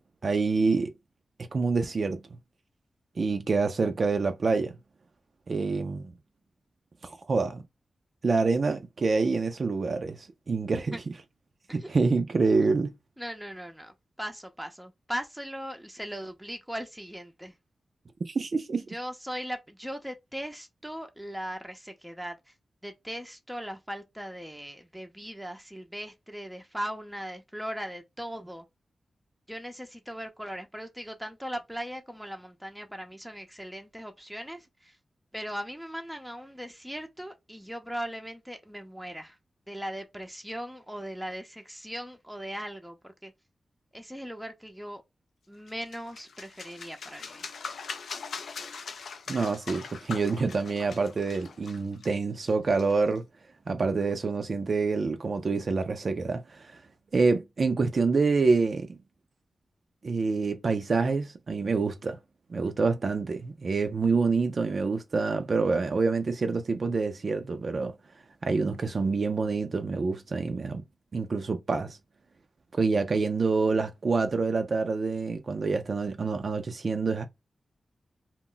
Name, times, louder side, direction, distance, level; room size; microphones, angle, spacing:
voice 1, 0.2-0.9 1.5-2.2 3.2-4.7 5.5-6.1 7.0-7.6 8.2-10.2 10.5-11.0 11.7-12.9 18.3-18.8 49.3-53.2 53.7-56.8 57.1-59.0 60.0-62.2 62.5-67.9 68.4-70.8 71.1-72.0 72.7-77.3, right 4 dB, 60° right, 0.3 m, -27 dB
voice 2, 13.2-17.6 18.9-22.5 22.8-28.6 29.5-35.0 35.3-39.4 39.7-43.3 43.9-45.0 45.5-47.5, equal, 5° right, 0.5 m, -39 dB
Fish approaching, 45.7-53.2, left 5 dB, 85° left, 0.3 m, -41 dB
2.1 x 2.0 x 3.7 m
cardioid pair, 55°, 0 cm